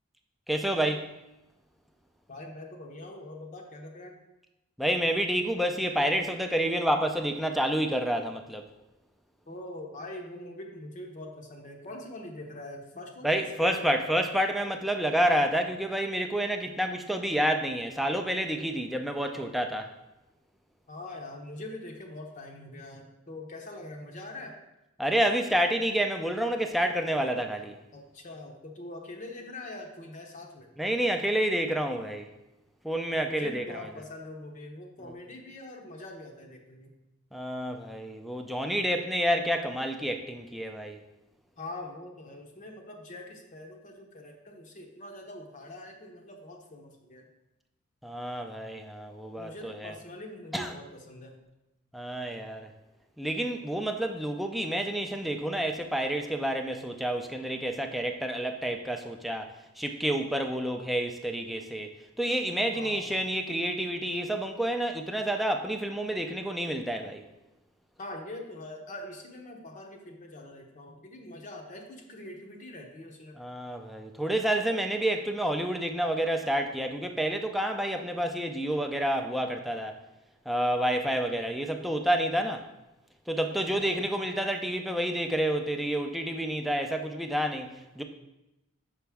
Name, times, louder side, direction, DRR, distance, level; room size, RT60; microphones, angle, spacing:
voice 1, 0.5-1.1 4.8-8.6 13.2-19.9 25.0-27.8 30.8-32.3 32.8-33.6 37.3-41.0 48.0-50.0 50.5-50.7 51.9-52.7 53.2-61.9 62.2-67.2 73.4-80.0 80.5-82.7 83.3-88.0, right 1 dB, ahead, 4 dB, 0.4 m, -29 dB
voice 2, 2.3-4.1 9.5-13.9 20.9-24.6 27.9-30.7 33.1-36.9 41.6-47.3 49.4-51.4 62.7-63.2 68.0-73.4 83.6-84.0, left 1 dB, 40° left, 2 dB, 0.7 m, -43 dB
5.8 x 5.2 x 3.4 m, 0.95 s
head